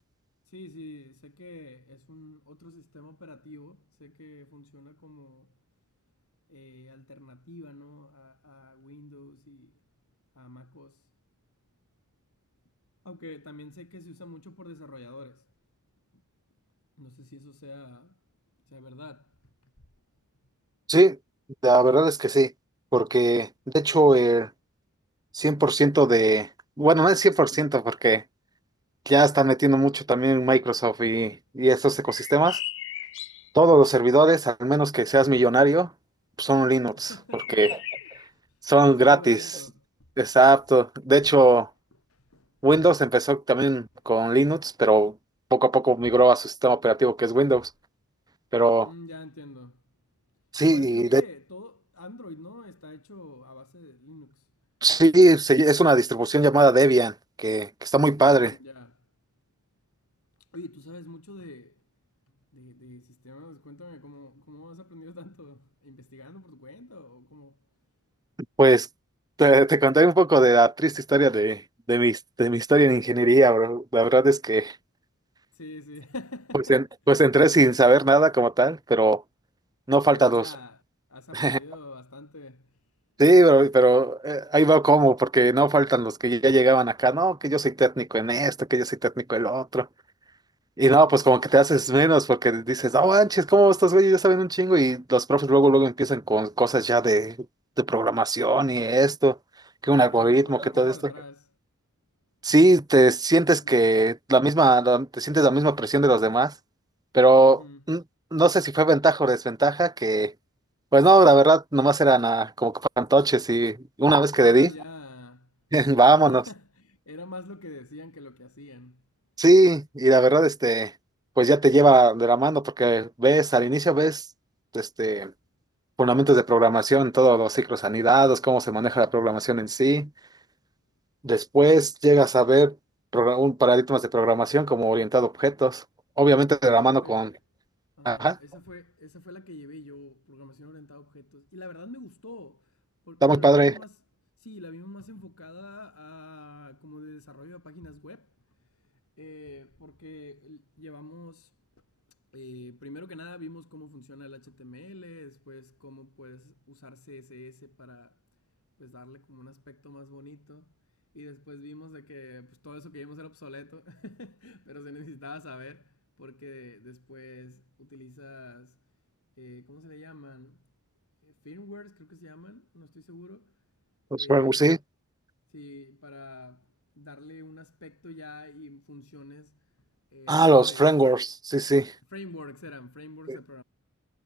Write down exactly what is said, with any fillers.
Sí, sí, sé que es un otro sistema operativo, sé que funciona como eh, alternativa, ¿no? A, a Windows y a MacOS. Aunque también sé que se usa mucho por desarrolladores. No sé si eso sea, sea verdad. Sí, la verdad es que sí, porque de hecho el cien por ciento de, bueno, no es cien por ciento porque ya están metiendo mucho también Microsoft y, y estos ecosistemas. Todos los servidores, al menos que seas millonario, son Linux, porque son Son gratis. gratuitos. Exacto. De hecho, Windows empezó también con Linux, pero poco a poco migró a su sistema operativo que es Windows. Pero Mm, ya entiendo. Pues creo sí, de- que todo Android, ¿no? Está hecho a base de Linux. sí, se- es una distribución llamada Debian, que, que está muy padre. Ya. Oye, tú sabes mucho de, de, de sistemas. Cuéntame, ¿cómo, ¿cómo has aprendido tanto? ¿Investigando por tu cuenta o cómo? Pues te, te contaré un poco de la triste historia de, de mi, de mi historia en ingeniería, bro. La verdad es que Sí, sí. pues, en- pues entré sin saber nada como tal, pero no falta Pero dos. ya has aprendido bastante. Sí, pero, pero eh, ahí va como, porque no faltan los que ya llegaban acá, no, que yo soy técnico en esto, que yo soy técnico en lo otro. Y no, pues como que te haces menos porque dices, no manches, ¿cómo estos güeyes ya saben un chingo? Y los profes luego, luego empiezan con cosas ya de, de programación y esto, que un Sí, como algoritmo, que todo tirarte para esto. atrás. Sí, te sientes que la misma, la- te sientes la misma presión de los demás, pero Ujú. mm, no sé si fue ventaja o desventaja que, pues no, la verdad, nomás eran ah, como que fantoches y una vez que le Ah, di, ya. vámonos. Era más lo que decían que lo que hacían. Sí, y la verdad, este, pues ya te lleva de la mano porque ves, al inicio ves, este, fundamentos de programación, todos los ciclos anidados, cómo se maneja la programación en sí. Después llegas a ver progra- un paradigmas de programación como orientado a objetos, obviamente de la mano Fíjate. con, Ajá, ajá, esa fue, esa fue la que llevé yo, programación orientada a objetos. Y la verdad me gustó, por- está muy pero la vimos padre. más, sí, la vimos más enfocada a como de desarrollo de páginas web, eh, porque llevamos, eh, primero que nada vimos cómo funciona el H T M L, después cómo puedes usar C S S para pues darle como un aspecto más bonito. Y después vimos de que pues, todo eso que vimos era obsoleto, pero se necesitaba saber porque después utilizas, eh, ¿cómo se le llaman? Eh, firmwares, creo que se llaman, no estoy seguro. Los frameworks, Eh, sí, sí, para darle un aspecto ya y funciones eh, ah, los reales. frameworks, sí, sí. Frameworks eran, frameworks de programación.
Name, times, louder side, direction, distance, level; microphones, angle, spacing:
voice 1, 0.5-5.5 6.5-9.7 10.3-11.1 13.0-15.5 16.1-16.2 17.0-18.2 18.7-19.4 19.6-19.7 36.9-38.4 38.9-39.7 42.1-42.9 46.0-46.1 48.8-49.8 50.6-54.5 58.3-59.0 60.5-61.8 62.5-67.6 75.5-76.8 77.1-77.3 80.1-80.8 81.1-82.8 91.0-91.5 99.9-101.5 103.6-103.9 107.4-107.8 114.4-115.5 116.1-119.0 136.8-137.3 138.0-142.8 143.0-144.0 144.4-148.3 149.2-151.5 152.3-158.2 158.8-160.7 161.1-168.8 169.4-170.6 171.2-173.5 174.2-174.8 175.5-176.7 177.0-179.6 180.1-180.9 182.1-183.6, left 2 dB, 85° left, 6.1 m, -45 dB
voice 2, 21.6-22.5 22.9-23.5 23.7-24.5 25.3-26.5 26.8-28.2 29.1-32.6 33.5-35.9 36.4-37.8 38.6-39.4 40.2-41.7 42.6-45.1 45.5-47.7 48.5-48.9 50.5-51.2 54.8-58.5 68.6-68.9 69.4-71.6 71.9-74.7 76.7-79.2 79.9-80.4 81.3-81.6 83.2-89.9 90.8-97.3 97.8-99.3 99.8-100.9 102.4-106.5 107.1-107.6 107.9-108.0 108.3-110.3 110.9-114.7 115.7-116.4 119.4-120.9 121.4-124.2 124.7-125.3 126.0-130.1 131.2-132.7 133.1-135.8 136.2-137.3 138.0-138.3 143.2-143.7 174.1-174.8 180.3-181.9 183.3-183.4, right 2 dB, 20° right, 1.3 m, -19 dB
sound 1, 32.1-33.5 37.3-38.3, left 13 dB, 65° left, 2.7 m, -35 dB
head